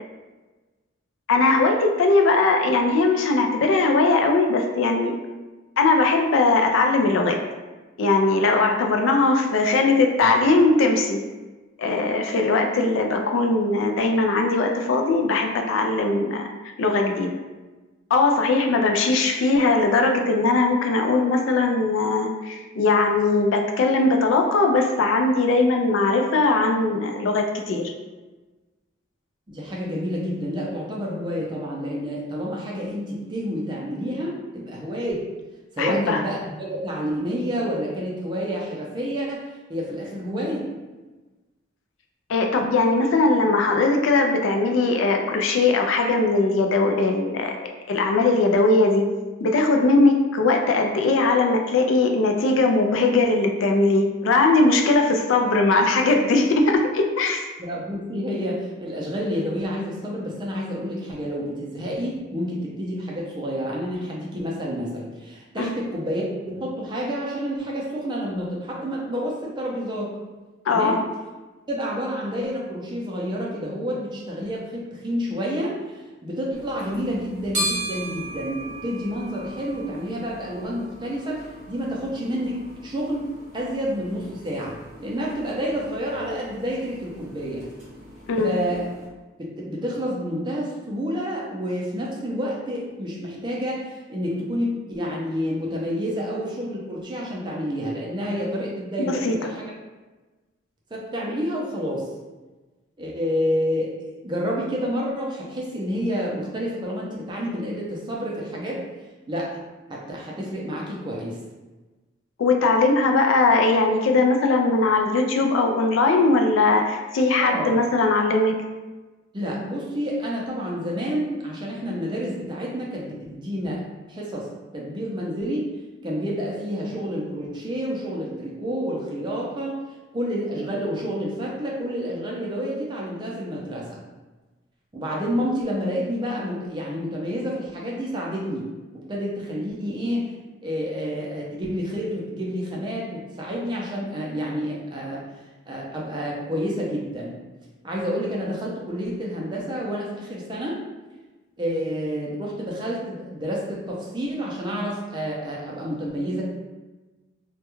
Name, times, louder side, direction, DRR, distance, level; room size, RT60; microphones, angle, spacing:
voice 1, 1.3-5.1 5.8-7.4 8.0-11.2 11.8-17.3 18.1-27.9 35.8-36.2 42.3-47.6 47.9-49.1 49.4-57.4 65.6-65.7 70.7-71.0 88.3-88.6 99.1-99.5 112.4-118.5, left 3 dB, 70° left, 4 dB, 0.3 m, -20 dB
voice 2, 29.5-35.2 35.7-40.7 57.6-70.1 70.7-71.0 71.7-84.7 85.0-87.7 88.4-88.8 89.4-99.6 100.9-102.1 103.0-108.8 109.3-109.6 109.9-111.4 117.4-117.8 119.3-123.8 124.1-124.5 124.7-125.7 126.0-129.8 130.1-134.0 134.9-138.7 138.9-140.3 140.6-145.3 145.7-147.4 147.8-150.8 151.6-156.4, equal, 25° right, -3 dB, 0.4 m, -29 dB
sound 1, 76.5-89.1, equal, 40° right, 0.8 m, -37 dB
2.2 x 2.2 x 2.9 m, 1.2 s
head